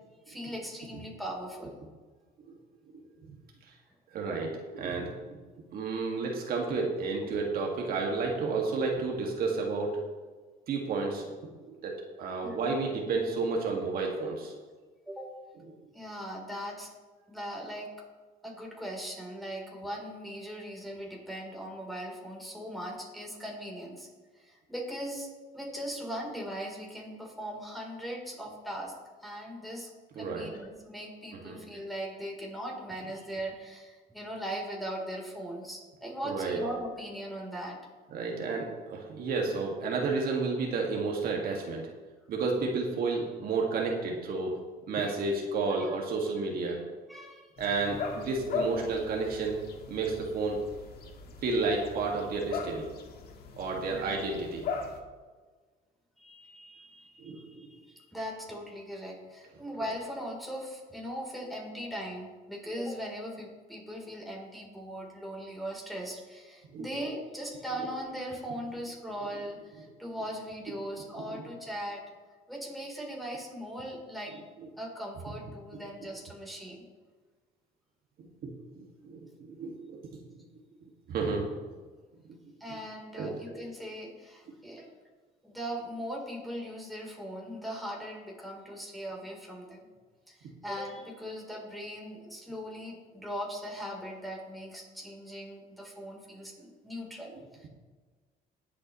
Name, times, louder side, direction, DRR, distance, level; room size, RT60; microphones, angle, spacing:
voice 1, 0.3-1.8 12.4-12.8 15.1-15.3 15.9-16.9 17.3-18.1 18.4-24.1 24.3-28.9 29.2-29.9 30.2-37.8 45.0-45.1 45.9-46.0 47.1-47.5 53.9-54.2 56.2-72.1 72.5-74.4 74.8-76.8 82.6-84.9 85.4-89.9 90.3-97.7, equal, ahead, -3 dB, 3.7 m, -39 dB
voice 2, 4.1-5.4 5.7-10.0 10.7-11.2 11.7-11.9 12.2-14.5 30.2-30.5 31.4-31.6 36.2-36.6 38.1-41.9 42.3-44.6 44.9-46.8 47.6-49.6 49.9-50.6 51.4-52.9 53.6-54.6 57.2-57.6 66.7-66.9 78.4-78.5 79.0-80.0 81.1-81.5 83.2-83.3, right 4 dB, 60° right, 0 dB, 2.0 m, -31 dB
sound 1, 47.6-55.0, left 4 dB, 70° left, 1.7 m, -39 dB
19.0 x 8.5 x 3.2 m, 1.4 s
cardioid pair, 110°, 17 cm